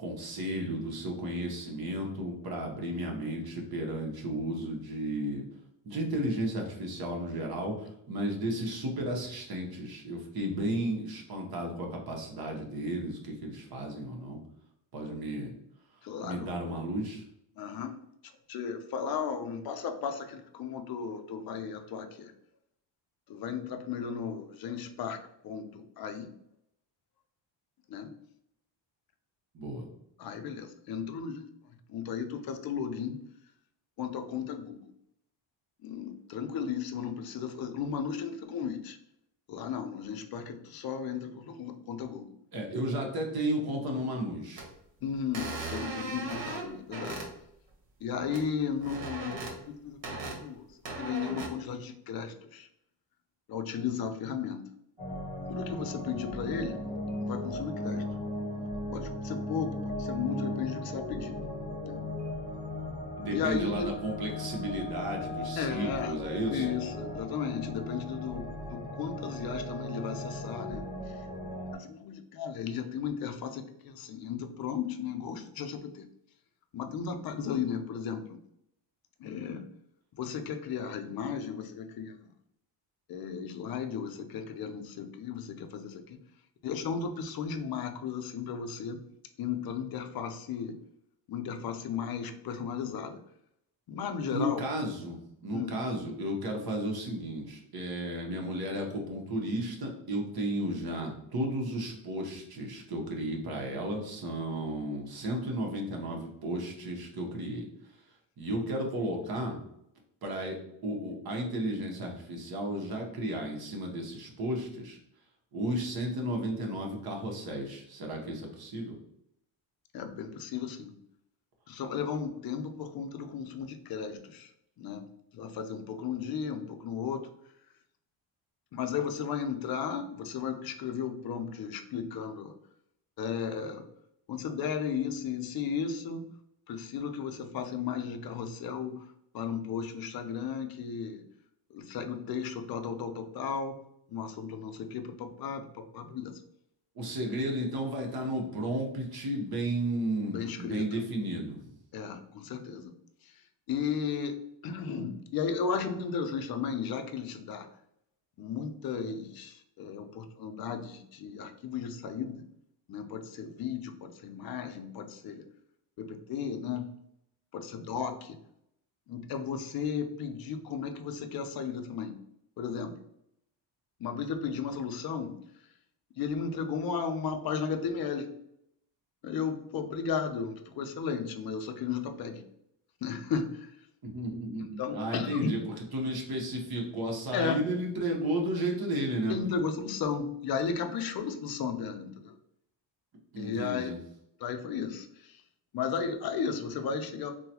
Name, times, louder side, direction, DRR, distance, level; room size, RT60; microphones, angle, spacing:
voice 1, 0.0-5.4 5.8-14.4 14.9-15.5 16.2-17.2 29.5-29.9 42.5-44.6 63.2-66.7 94.2-107.7 108.4-109.6 110.2-115.0 115.5-118.9 147.0-151.6 184.0-189.4 193.3-194.0, right 1 dB, 50° right, 1 dB, 1.0 m, -33 dB
voice 2, 16.0-16.5 17.6-18.0 18.5-22.3 23.3-25.2 25.4-26.3 27.9-28.1 30.2-31.5 31.9-33.2 34.0-34.8 35.8-39.0 39.5-42.3 45.0-47.3 48.0-50.6 50.9-52.7 53.5-54.7 55.5-56.8 57.2-58.0 58.9-61.4 61.8-62.1 63.3-63.9 65.5-70.8 71.1-71.2 71.7-76.1 76.7-78.4 79.2-79.7 80.1-82.2 83.1-86.2 86.6-89.0 89.4-90.8 91.3-93.2 93.9-94.6 95.5-95.7 119.9-121.0 121.7-124.5 124.8-125.1 125.3-127.3 128.7-132.5 133.2-133.8 134.3-136.3 136.7-139.1 139.3-141.2 141.7-143.8 144.1-146.4 150.3-151.0 151.9-152.9 153.2-153.4 153.7-157.7 158.4-162.4 162.9-165.4 166.0-166.9 167.5-168.4 169.1-172.2 172.6-172.9 174.0-175.4 176.2-178.3 179.2-182.4 183.0-183.7 184.5-185.6 187.3-187.7 189.3-192.3 193.4-194.0 194.4-195.4 195.7-197.3, left 6 dB, 50° left, 7 dB, 0.5 m, -35 dB
sound 1, 44.6-44.7 45.3-47.3 48.3-48.4 48.8-49.6 50.0-50.4 50.9-51.5, right 2 dB, 65° right, 1.2 m, -37 dB
sound 2, 55.0-71.7, left 1 dB, 15° right, 1.2 m, -37 dB
3.7 x 2.2 x 2.8 m, 0.77 s
cardioid pair, 105°, 49 cm